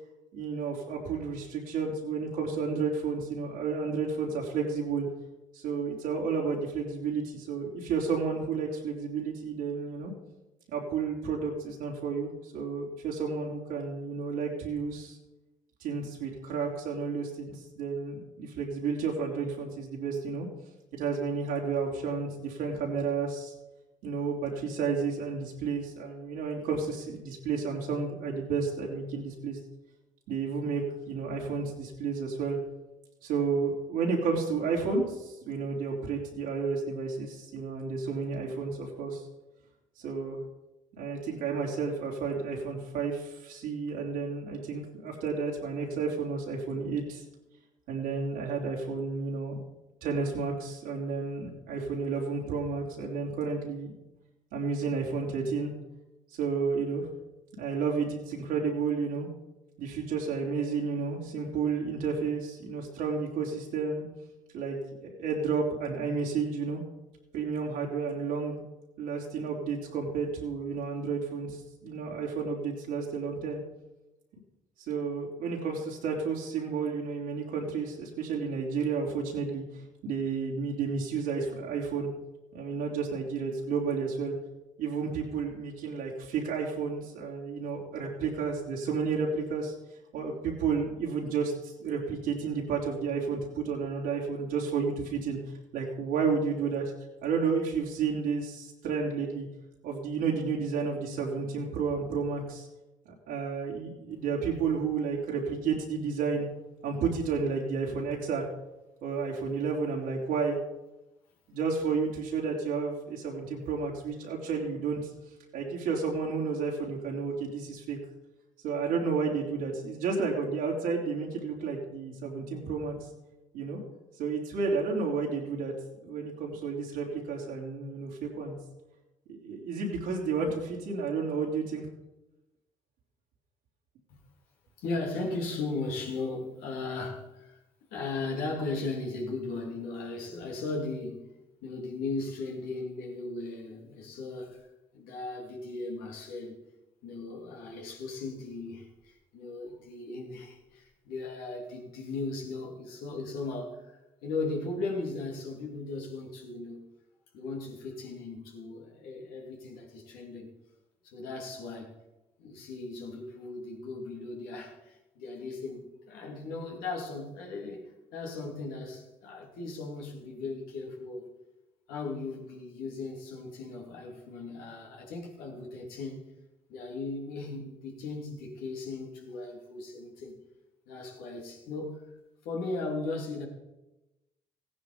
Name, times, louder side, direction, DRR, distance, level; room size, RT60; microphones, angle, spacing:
voice 1, 0.3-5.1 5.5-10.1 10.7-15.2 15.8-20.5 20.9-23.5 24.0-29.6 30.3-32.6 33.2-39.2 40.0-40.4 40.9-47.2 47.9-49.6 50.0-53.9 54.5-55.7 56.3-57.1 57.5-59.3 59.8-64.0 64.5-66.8 67.3-68.6 69.0-73.6 74.9-79.6 80.0-82.1 82.5-84.4 84.8-89.7 90.1-95.4 95.7-96.9 97.2-99.5 99.8-102.7 103.1-106.5 106.8-108.5 109.0-110.6 111.5-115.0 115.5-118.0 118.6-123.0 123.5-123.8 124.2-125.7 126.0-128.6 129.3-131.8, right 5 dB, 80° right, -3 dB, 3.6 m, -31 dB
voice 2, 134.8-137.6 137.9-141.3 141.6-144.6 144.9-146.6 147.0-156.8 157.3-160.5 161.0-162.0 162.4-167.8 168.1-171.3 171.9-176.2 176.7-180.4 180.9-182.0 182.4-183.5, left 3 dB, 80° left, 0 dB, 3.2 m, -37 dB
15.5 x 9.7 x 5.2 m, 0.97 s
supercardioid pair, 60°, 15 cm